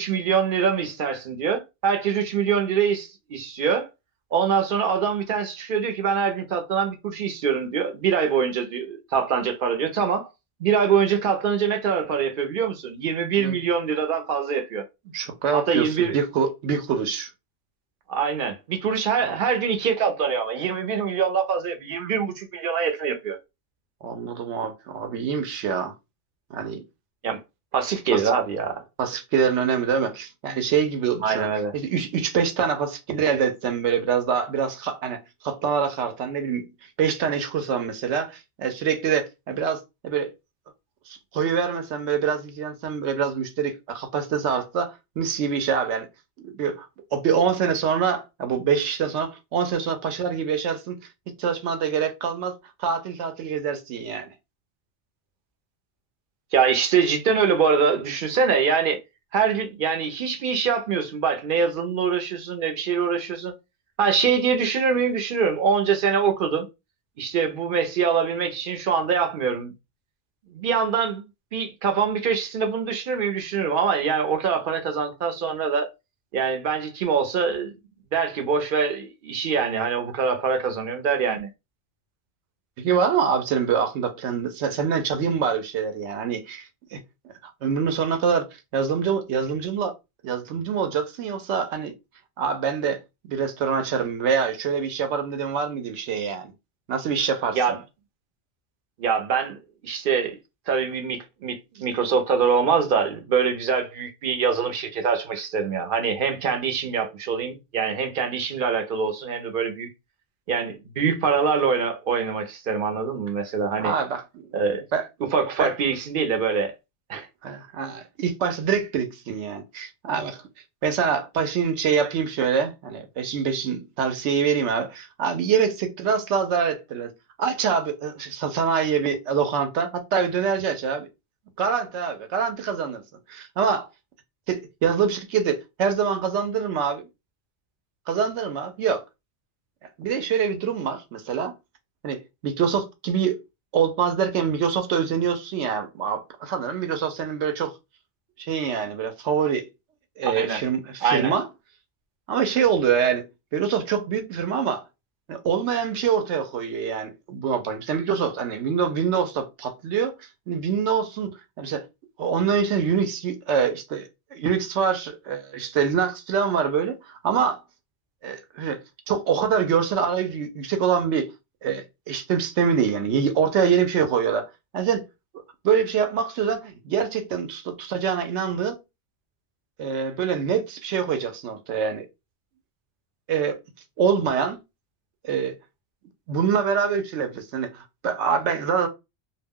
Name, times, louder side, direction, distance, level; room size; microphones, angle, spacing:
voice 1, 0.0-3.9 4.3-10.3 10.6-14.8 15.5-16.1 18.1-23.4 27.2-27.4 27.7-28.8 31.2-31.7 56.5-59.0 59.3-63.5 64.0-66.7 67.2-69.7 70.5-71.2 71.5-75.9 76.3-77.7 78.1-81.5 97.5-97.8 99.0-100.4 100.7-109.9 110.5-113.9 114.5-114.8 115.3-116.7 117.1-117.3 150.2-150.6 151.0-151.3, right 6 dB, 55° right, 0.7 m, -24 dB
voice 2, 15.1-17.3 19.2-19.4 24.0-25.9 26.5-26.8 28.1-28.2 29.0-31.5 31.7-36.7 37.0-40.3 41.1-46.1 46.4-51.0 51.4-54.3 82.8-87.0 87.6-88.5 88.7-89.9 90.2-91.9 92.4-93.0 93.3-96.5 96.9-97.6 113.8-114.2 114.9-115.0 115.6-115.7 117.4-120.4 120.8-127.1 127.4-131.1 131.6-133.0 133.3-133.9 134.5-137.0 138.1-139.0 140.0-141.5 142.0-143.4 143.7-147.7 148.4-149.7 150.2-151.5 152.3-153.2 153.5-154.8 155.3-160.1 160.5-161.8 162.2-167.6 168.2-168.8 169.1-171.3 171.6-175.0 175.6-178.8 179.8-182.1 183.3-183.6 184.0-184.6 185.2-185.5 186.3-188.9, right 7 dB, 85° right, 0.9 m, -25 dB
2.3 x 2.1 x 3.4 m
omnidirectional pair, 1.1 m